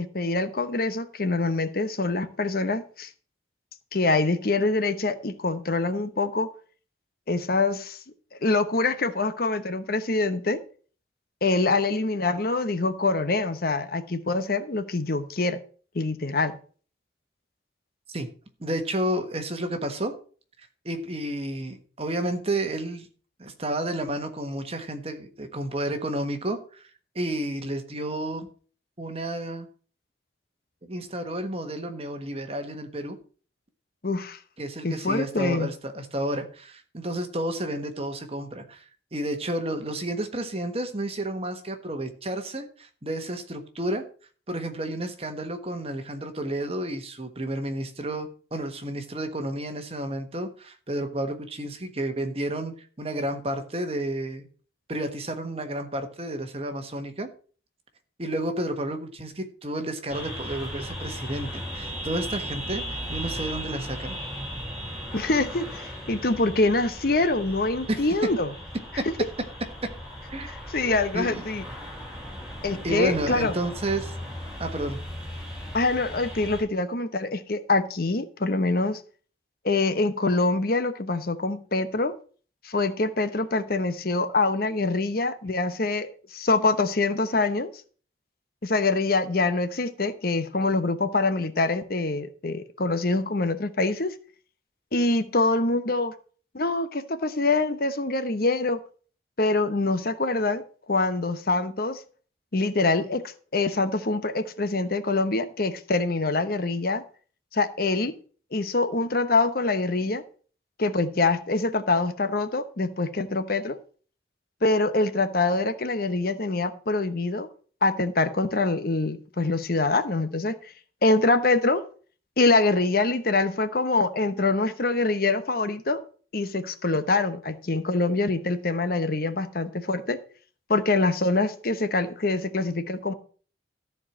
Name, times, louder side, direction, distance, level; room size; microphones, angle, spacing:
voice 1, 0.0-3.1 3.9-6.5 7.3-8.0 8.4-10.6 11.4-15.6 15.9-16.6 34.0-34.4 34.8-35.7 65.1-68.5 69.1-69.3 70.7-71.6 72.6-73.5 75.7-79.0 79.6-82.1 82.6-87.7 88.6-94.1 94.9-96.1 96.5-98.8 99.4-100.6 100.9-102.0 102.5-107.0 107.5-108.1 108.5-110.2 110.8-113.8 114.6-117.5 117.8-120.6 121.0-121.8 122.4-126.0 126.3-130.2 130.7-133.1, left 3 dB, 55° left, 0.9 m, -25 dB
voice 2, 18.6-20.2 20.8-23.1 23.4-26.8 27.1-28.5 29.0-29.7 30.9-33.2 34.6-44.1 44.5-54.5 54.9-57.3 58.2-64.2 67.9-68.0 70.3-70.5 71.1-71.4 72.8-74.1 74.6-75.0, right 1 dB, 35° right, 1.5 m, -31 dB
sound 1, 60.1-76.6, equal, 5° right, 7.2 m, -37 dB
14.0 x 4.7 x 7.1 m
head